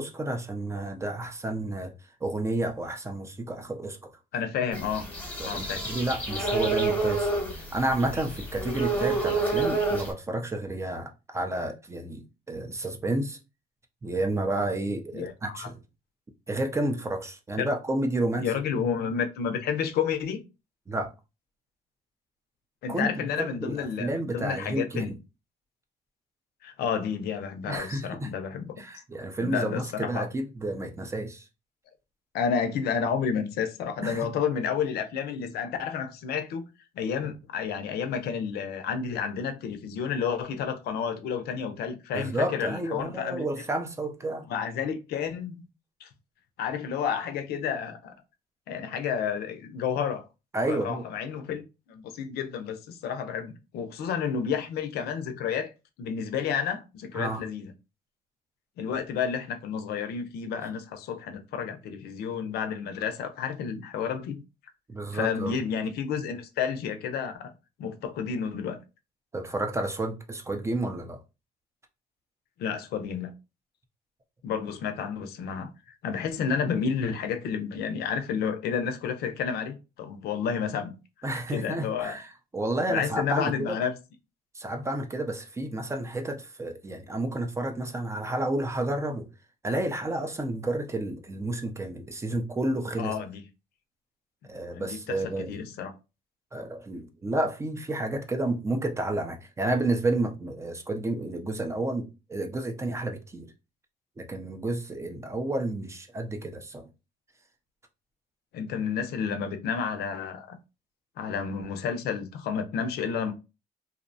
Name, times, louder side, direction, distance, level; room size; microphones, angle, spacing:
voice 1, 0.0-1.9 2.2-4.1 5.4-13.4 14.0-15.8 16.5-18.5 18.8-18.9 20.9-21.1 22.9-25.2 27.7-28.3 28.8-31.5 34.0-34.3 42.1-44.4 50.5-51.0 57.1-57.4 64.9-65.5 69.3-71.2 81.2-83.8 84.5-89.3 89.6-93.1 94.5-95.6 96.5-103.5 104.2-106.9, right 2 dB, 15° right, 0.4 m, -31 dB
voice 2, 4.3-5.0 5.4-5.8 15.1-15.7 17.6-17.7 18.4-20.4 22.8-25.1 26.6-28.8 29.4-30.3 32.3-36.7 37.0-43.5 44.5-45.6 46.0-46.1 46.6-48.1 48.7-50.3 50.7-51.6 51.9-55.7 56.0-57.7 58.8-64.4 65.1-67.5 67.8-68.8 72.6-73.3 74.4-75.7 76.0-81.0 81.5-82.2 82.9-83.9 93.0-93.4 94.7-95.9 108.5-110.6 111.2-113.3, left 7 dB, 70° left, 0.5 m, -30 dB
sound 1, 4.7-10.1, right 3 dB, 10° left, 1.0 m, -29 dB
2.6 x 2.0 x 2.5 m
cardioid pair, 110°, 17 cm